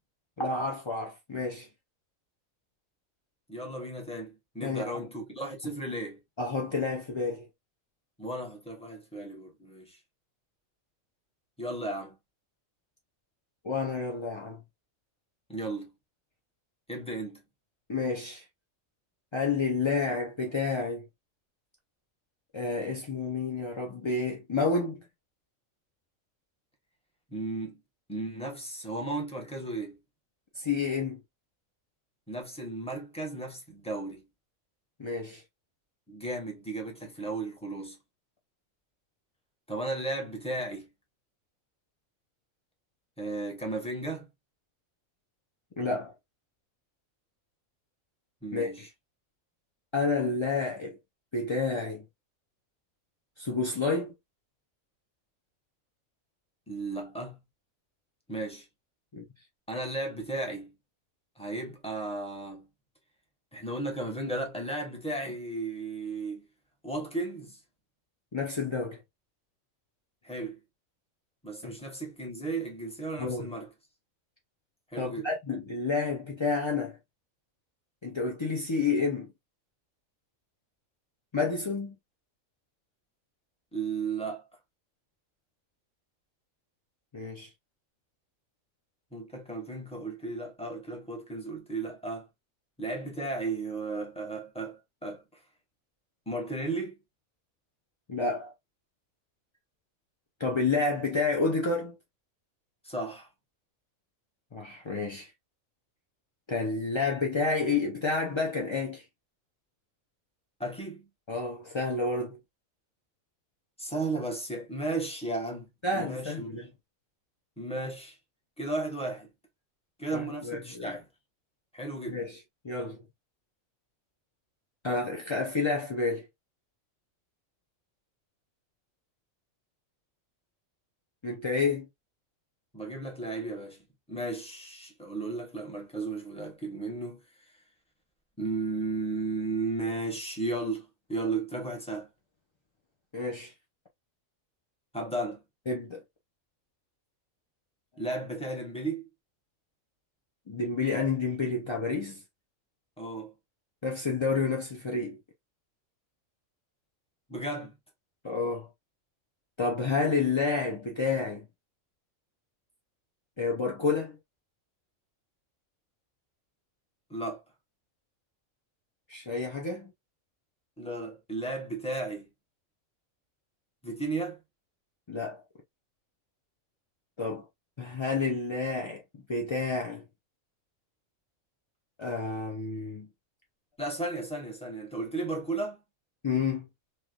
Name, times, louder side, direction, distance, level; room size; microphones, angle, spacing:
voice 1, 0.4-1.7 4.6-5.1 6.4-7.5 13.6-14.6 17.9-18.4 19.3-21.1 22.5-25.0 30.5-31.2 35.0-35.4 45.8-46.1 48.5-48.9 49.9-51.0 51.3-52.0 53.4-54.1 59.1-59.3 68.3-69.0 71.6-71.7 73.2-73.5 75.0-77.0 78.0-79.3 81.3-82.0 87.1-87.5 98.1-98.5 100.4-102.0 104.5-105.3 106.5-109.0 111.3-112.4 115.8-116.7 120.1-120.9 122.1-122.4 122.6-123.0 124.8-126.3 131.2-131.9 143.1-143.5 145.7-146.0 150.5-152.2 153.8-155.2 158.2-158.7 159.6-161.5 163.4-164.2 169.1-169.9 175.1-175.4 177.2-177.5 177.8-180.0 182.0-183.1 186.2-186.7, left 4 dB, 40° left, 0.4 m, -30 dB
voice 2, 3.5-6.2 8.2-10.0 11.6-12.2 15.5-15.9 16.9-17.4 27.3-27.8 28.1-30.0 32.3-34.2 36.1-38.0 39.7-40.9 43.2-44.3 48.4-48.8 56.7-57.4 58.3-58.7 59.7-60.7 61.4-62.7 63.5-66.5 66.8-67.6 70.2-70.6 71.4-73.7 74.9-75.3 83.7-84.5 89.1-92.3 92.8-95.2 96.3-97.0 102.8-103.3 110.6-111.1 113.8-116.7 117.6-118.2 118.6-119.3 120.0-121.1 121.7-122.3 132.7-133.8 134.1-137.2 138.4-142.1 144.9-145.4 148.0-149.1 153.0-153.3 157.3-157.7 167.1-167.4 170.8-172.2 173.8-174.4 183.8-185.8, right 2 dB, 5° left, 1.0 m, -34 dB
3.2 x 2.9 x 2.4 m
omnidirectional pair, 1.4 m